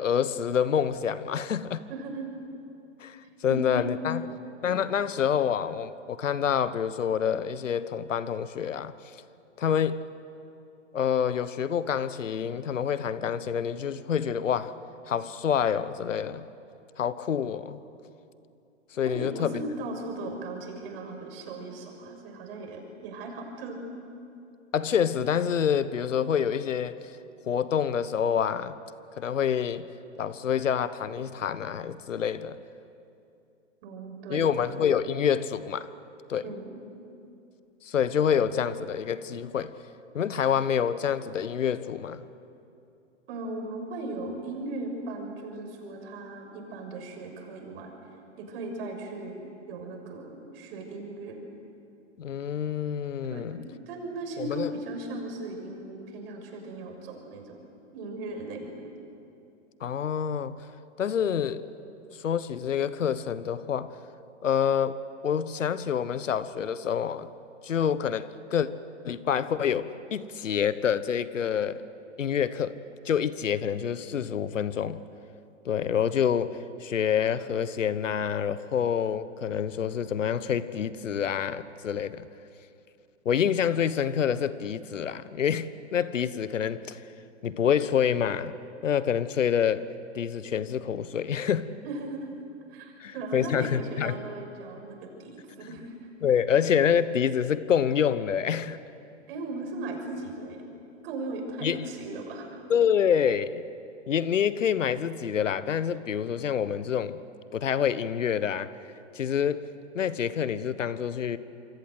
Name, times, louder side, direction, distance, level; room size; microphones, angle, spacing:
voice 1, 0.0-1.9 3.0-4.3 4.6-8.9 9.6-10.0 10.9-14.7 15.1-16.5 17.0-17.8 18.9-19.6 24.7-27.2 27.4-28.8 29.2-29.9 30.2-32.6 34.3-35.9 36.3-36.4 37.8-39.7 40.1-42.2 52.2-53.6 54.4-54.7 59.8-60.6 61.0-61.6 62.2-63.9 64.4-67.3 67.6-68.7 69.0-71.8 72.2-72.7 73.0-75.0 75.6-82.3 83.2-87.0 87.4-88.5 88.8-89.9 90.1-91.7 93.0-94.2 96.2-98.8 101.6-101.8 102.7-103.7 104.1-107.2 107.5-108.7 109.1-109.7 109.9-111.4, left 8 dB, 80° left, 1.2 m, -27 dB
voice 2, 1.9-2.3 3.5-3.8 4.1-4.3 19.0-23.8 33.8-34.7 36.4-36.8 43.3-47.9 48.4-51.4 53.3-57.6 57.9-58.9 91.8-92.3 92.7-96.1 99.3-100.7 101.0-102.6, right 2 dB, 50° right, 6.7 m, -37 dB
27.5 x 25.0 x 8.0 m
hypercardioid pair, 125°, 37 cm